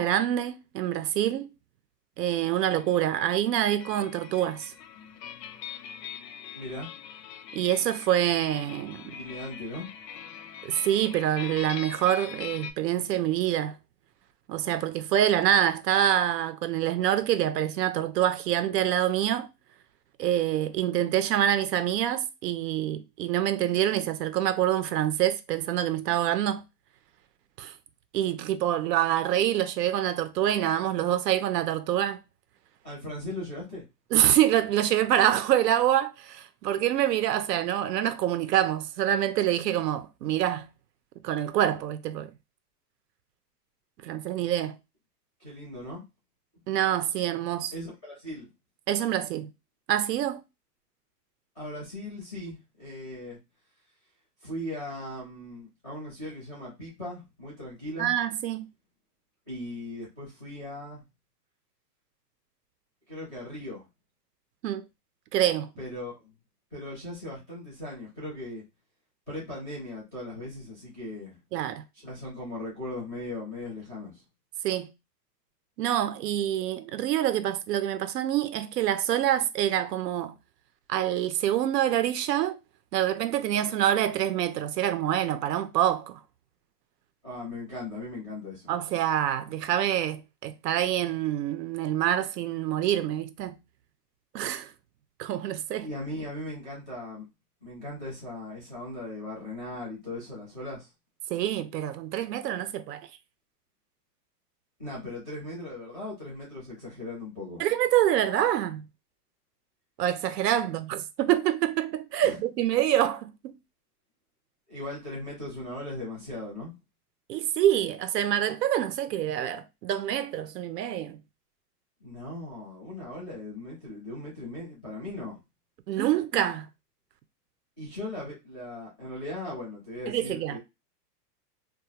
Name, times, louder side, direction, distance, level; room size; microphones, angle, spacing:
voice 1, 0.0-1.5 2.2-4.7 7.5-9.2 10.6-13.8 14.5-19.5 20.2-26.6 27.6-27.7 28.1-32.2 34.1-40.7 41.2-42.3 44.0-44.8 46.7-47.7 48.9-49.5 49.9-50.4 58.0-58.7 64.6-64.8 65.3-65.7 71.5-71.8 74.6-74.9 75.8-80.3 80.9-82.6 82.9-86.2 88.7-93.6 94.3-94.7 95.2-95.9 101.3-103.1 107.6-108.9 110.0-113.5 117.3-121.2 125.9-126.7 130.1-130.6, right 11 dB, 80° right, 0.6 m, -26 dB
sound 1, 2.6-12.7, left 8 dB, 85° left, 0.5 m, -43 dB
voice 2, 6.5-6.9 9.0-9.9 32.8-33.8 45.4-46.0 47.7-48.5 51.5-53.4 54.4-58.1 59.5-61.0 63.1-63.8 65.8-66.3 66.7-68.6 69.3-71.4 72.0-74.2 87.2-88.7 95.8-97.3 97.6-100.9 104.8-107.6 110.6-110.7 112.2-112.4 114.7-116.7 122.0-125.4 127.8-130.6, left 1 dB, 5° left, 0.4 m, -38 dB
2.3 x 2.2 x 2.8 m
supercardioid pair, 170°, 48 cm